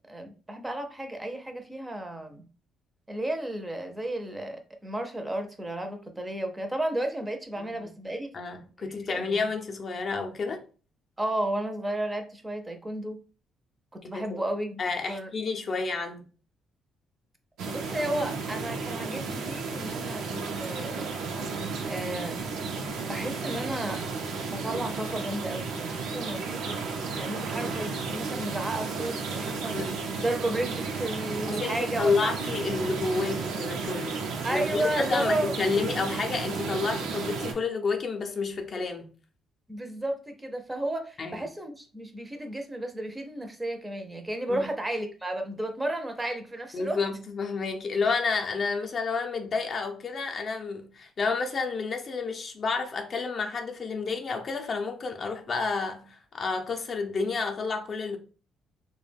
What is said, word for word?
بحب العب حاجه، اي حاجه فيها اللي هي ال- زي المارشال ارتس والالعاب القتاليه وكده. طبعا دلوقتي ما بقتش بعملها بس بقالي اه، كنت بتعمليها وانتي صغيرة او كده؟ اه وانا صغيره لعبت شويه تايكوندو، كنت ايه بحبه ده؟ قوي. آه، احكي لي شوية عنه. بص هو انا كان عاجبني فيه ان انا كنت آه، بحس ان انا بطلع طاقه جامده قوي، يعني خصوصا لما بيبقى في حركه مثلا مزعقه بصوت، بيحصل ضربه برجلي في بس انتي الحاجه ولا طلعتي اللي جواكي كده كله، من غير ايوه اللي حتى ما هو تتكلمي او حاجة، انتي طلعتي طاقتي كل اللي جواكي بس مش في الكلام. بالظبط كده. فهو ايوه. بحسه مش مش بيفيد الجسم بس، ده بيفيد النفسيه كمان، يعني كاني بروح مم. اتعالج، ما ب- بتمرن واتعالج في نفس بالظبط، الوقت. فهماكي. اللي هو انا انا مثلا لو انا متضايقه او كده، انا م- لو انا مثلا من الناس اللي مش بعرف اتكلم مع حد في اللي مضايقني او كده، فانا ممكن اروح بقى اكسر الدنيا، اطلع كل اللي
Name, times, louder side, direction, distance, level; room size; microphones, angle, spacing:
voice 1, 0.0-2.5 3.1-8.3 9.1-9.4 11.2-13.2 13.9-14.8 15.1-15.3 17.7-21.1 21.9-22.4 23.0-24.0 24.5-26.8 27.2-29.8 30.2-32.5 34.4-35.5 39.7-47.0, right 1 dB, 15° right, 0.5 m, -33 dB
voice 2, 7.6-7.9 8.3-10.7 14.0-14.2 14.8-16.3 29.7-30.0 31.5-34.2 34.5-39.1 41.2-41.4 44.5-44.7 46.7-58.2, left 4 dB, 45° left, 0.4 m, -30 dB
sound 1, 17.6-37.5, right 4 dB, 80° right, 0.5 m, -33 dB
2.2 x 2.1 x 3.3 m
cardioid pair, 100°, 0 cm